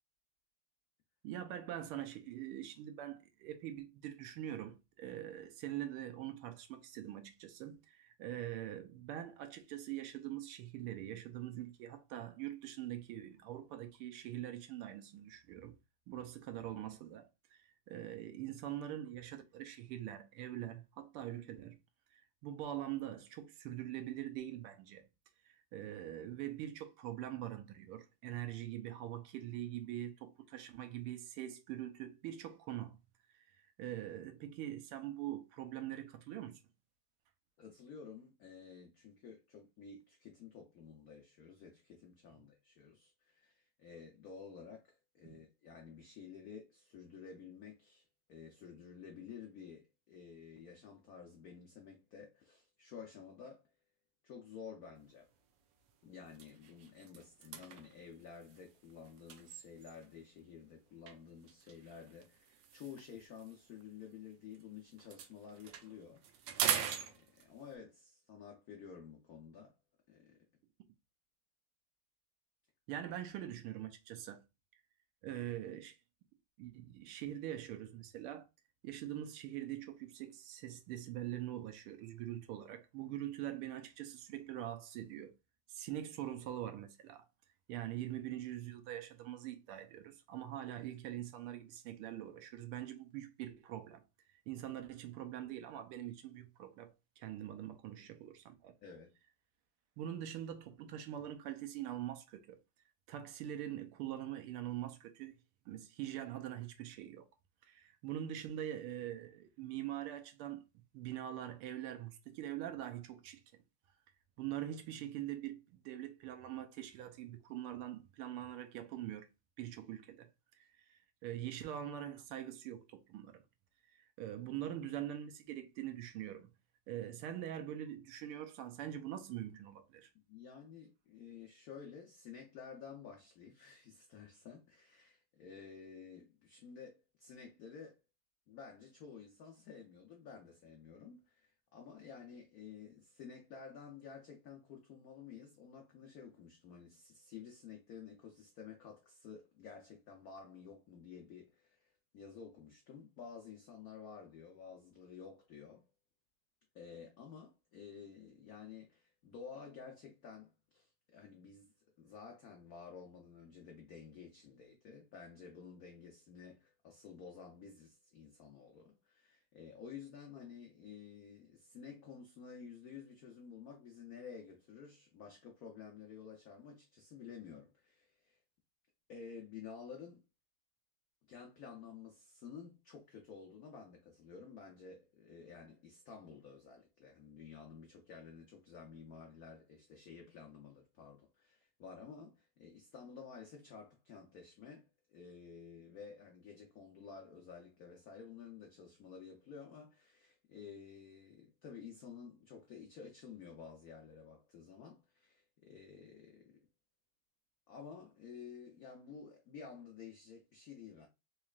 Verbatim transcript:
Ya Berk, ben sana şi- e, şimdi ben epey birdir düşünüyorum. Ee, seninle de onu tartışmak istedim açıkçası. Ee, ben açıkçası yaşadığımız şehirleri, yaşadığımız ülkeyi, hatta yurt dışındaki Avrupa'daki şehirler için de aynısını düşünüyorum. Burası kadar olmasa da. Ee, insanların yaşadıkları şehirler, evler, hatta ülkeler bu bağlamda çok sürdürülebilir değil bence. Ee, ve birçok problem barındırıyor. Enerji gibi, hava kirliliği gibi, toplu taşıma gibi, ses, gürültü, birçok konu. Ee, peki sen bu problemlere katılıyor musun? Katılıyorum. Eee, çünkü çok bir tüketim toplumunda yaşıyoruz ve tüketim çağında yaşıyoruz. Eee, doğal olarak eee, yani bir şeyleri sürdürebilmek, eee, sürdürülebilir bir eee, yaşam tarzı benimsemek de şu aşamada çok zor bence. Yani bunun en basitinden hani evlerde kullandığımız şeylerde, şehirde kullandığımız şeylerde çoğu şey şu anda sürdürülebilir değil. Bunun için çalışmalar yapılıyor. Ee, ama evet, sana hak veriyorum bu konuda. Ee, Yani ben şöyle düşünüyorum açıkçası. Ee, ş- Şehirde yaşıyoruz mesela. Yaşadığımız şehirde çok yüksek ses desibellerine ulaşıyoruz gürültü olarak. Bu gürültüler beni açıkçası sürekli rahatsız ediyor. Sinek sorunsalı var mesela. Yani yirmi birinci yüzyılda yaşadığımızı iddia ediyoruz. Ama hala ilkel insanlar gibi sineklerle uğraşıyoruz. Bence bu büyük bir problem. İnsanlar için problem değil ama benim için büyük problem. Kendim adıma konuşacak olursam. evet. Bunun dışında toplu taşımaların kalitesi inanılmaz kötü. Taksilerin kullanımı inanılmaz kötü. Hijyen adına hiçbir şey yok. Bunun dışında e, mimari açıdan binalar, evler, müstakil evler dahi çok çirkin. Bunlar hiçbir şekilde bir devlet planlama teşkilatı gibi kurumlardan planlanarak yapılmıyor birçok ülkede. E, yeşil alanlara saygısı yok toplumların. E, bunların düzenlenmesi gerektiğini düşünüyorum. E, sen de eğer böyle düşünüyorsan sence bu nasıl mümkün olabilir? Yani e, şöyle sineklerden başlayayım istersen. Ee, şimdi sinekleri bence çoğu insan sevmiyordur. Ben de sevmiyorum. Ama yani e, sineklerden gerçekten kurtulmalı mıyız? Onun hakkında şey okumuştum. Hani si- sivrisineklerin ekosisteme katkısı gerçekten var mı yok mu diye bir yazı okumuştum. Bazı insanlar var diyor, bazıları yok diyor. Ee, ama e, yani doğa gerçekten hani biz zaten var olmadan önce de bir denge içindeydi. Bence bunun dengesini asıl bozan biziz insanoğlu. Ee, o yüzden hani e, sinek konusuna yüzde yüz bir çözüm bulmak bizi nereye götürür, başka problemlere yol açar mı açıkçası bilemiyorum. Ee, binaların kent planlanmasının çok kötü olduğuna ben de katılıyorum. Bence e, yani İstanbul'da özellikle hani dünyanın birçok yerlerinde çok güzel mimariler, işte şehir planlamaları pardon var ama e, İstanbul'da maalesef çarpık kentleşme e, ve hani gece kondular özellikle vesaire bunların da çalışmaları yapılıyor ama e, tabii insanın çok da içi açılmıyor bazı yerlere baktığı zaman. E, ama e, yani bu bir anda değişecek bir şey değil ben.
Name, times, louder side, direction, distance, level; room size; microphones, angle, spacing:
voice 1, 1.2-15.8 16.1-21.8 22.1-25.0 25.4-33.0 33.6-36.6 45.2-45.4 72.9-74.4 75.2-76.0 76.6-78.5 78.8-85.3 85.7-87.3 87.7-94.0 94.5-98.7 100.0-102.6 103.1-105.4 105.7-107.3 107.6-110.6 110.9-113.4 114.4-119.3 119.6-120.3 120.8-123.4 123.9-126.5 126.9-130.1, right 12 dB, 90° right, 1.6 m, -43 dB
voice 2, 37.6-53.6 54.2-55.3 56.0-66.5 66.8-69.7 70.1-70.4 98.0-98.1 98.8-99.1 130.1-138.0 138.5-155.8 156.7-161.7 162.0-178.4 179.1-180.2 181.3-206.6 207.7-211.1, left 6 dB, 90° left, 0.8 m, -52 dB
sound 1, 55.1-55.3 55.8-55.9 56.3-60.2 61.1-64.6 64.9-67.8, right 8 dB, 70° right, 1.2 m, -42 dB
4.0 x 3.2 x 2.3 m
omnidirectional pair, 2.4 m